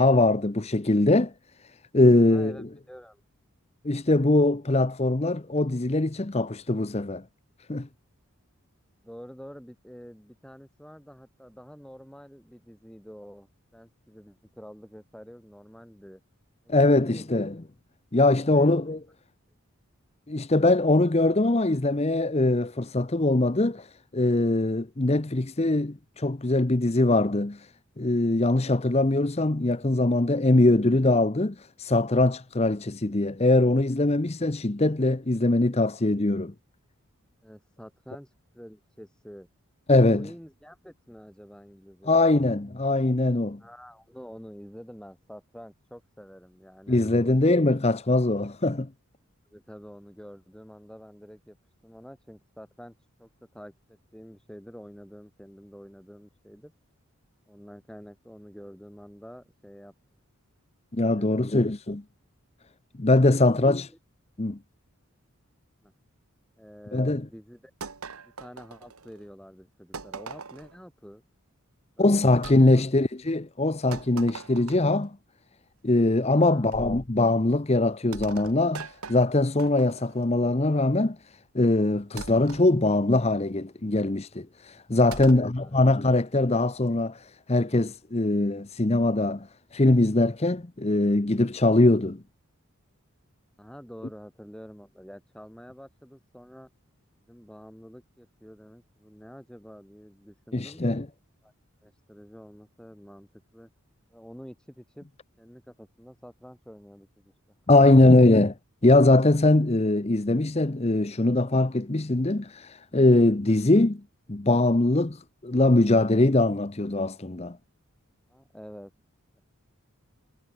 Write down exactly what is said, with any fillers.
vardı bu şekilde. Ha, Ee, evet biliyorum. işte bu platformlar o diziler için kapıştı bu sefer. Doğru doğru bir, e, bir tanesi vardı hatta daha normal bir diziydi o. Prens gibi bir krallık vesaire yok normaldi. Onun adı Evet neydi? işte. Ya işte onu Prens'te işte ben onu gördüm ama izlemeye e, fırsatım olmadı. E, Netflix'te çok güzel bir dizi vardı. E, yanlış hatırlamıyorsam yakın zamanda Emmy ödülü de aldı. Satranç Kraliçesi diye. Eğer onu izlememişsen şiddetle izlemeni tavsiye ediyorum. e, Satranç Kraliçesi. Evet. Queen's Gambit mi acaba İngilizcesi? Aynen, aynen o. Ha, onu onu izledim ben. Satranç çok severim. Yani İzledin değil mi? Kaçmaz o. tabii tabii onu gördüğüm anda ben direkt yapıştım ona. Çünkü satranç çok da takip ettiğim bir şeydir. Oynadığım, kendim de oynadığım bir şeydir. Ondan kaynaklı onu gördüğüm anda şey yaptım. Ya doğru Dedim söylüyorsun. Ben de satranç. dizi, Hı. Ben e, de dizide bir tane hap veriyorlardı çocuklara. O hap ne hapı? o Öyle bir hap var. sakinleştirici, o sakinleştirici ha. Ee, ama Ha, bağım- bağımlılık yaratıyor zamanla. Zaten sonra yasaklamalarına rağmen e, kızların çoğu bağımlı hale get- gelmişti. Zaten evet ana, evet. ana karakter daha sonra herkes e, sinemada film izlerken e, gidip çalıyordu. Aha doğru hatırlıyorum onu. Ya çalmaya başladı sonra dedim bağımlılık yapıyor demek ki bu ne acaba diye düşündüm. İşte Araştırıcı olması mantıklı. Ve onu içip içip kendi kafasında satranç oynuyordu kız işte. aynen öyle. Ya zaten sen e, izlemişsen e, şunu da fark etmişsindir. E, dizi bağımlılıkla mücadeleyi de anlatıyordu aslında. Ha, evet.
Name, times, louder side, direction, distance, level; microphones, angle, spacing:
voice 1, 0.0-1.3 1.9-2.5 3.8-7.2 7.7-7.9 16.7-17.6 18.1-19.0 20.3-27.7 28.0-36.5 39.9-40.3 42.1-43.6 46.9-48.9 60.9-62.0 63.0-63.9 64.4-64.6 66.9-67.3 72.0-75.2 75.8-92.2 100.5-101.1 107.7-108.5 108.8-114.0 114.3-117.6, left 2 dB, 30° left, 0.8 m, -22 dB
voice 2, 2.2-3.2 9.0-16.2 16.6-17.4 18.2-18.7 37.4-39.5 40.2-42.4 43.6-47.3 49.5-51.6 51.8-56.7 57.5-59.9 61.0-61.6 63.3-64.0 65.8-65.9 66.6-67.7 68.2-71.2 72.0-72.9 76.3-76.7 93.6-96.7 97.2-100.8 101.4-101.5 101.8-103.7 104.1-105.1 105.4-107.3 118.3-118.9, equal, 5° left, 7.3 m, -47 dB
sound 1, 67.8-69.2 69.9-70.8 72.4-72.6 73.9-75.0 76.7-77.1 78.1-80.2 82.2-82.7 85.1-85.5, right 4 dB, 80° right, 1.6 m, -41 dB
head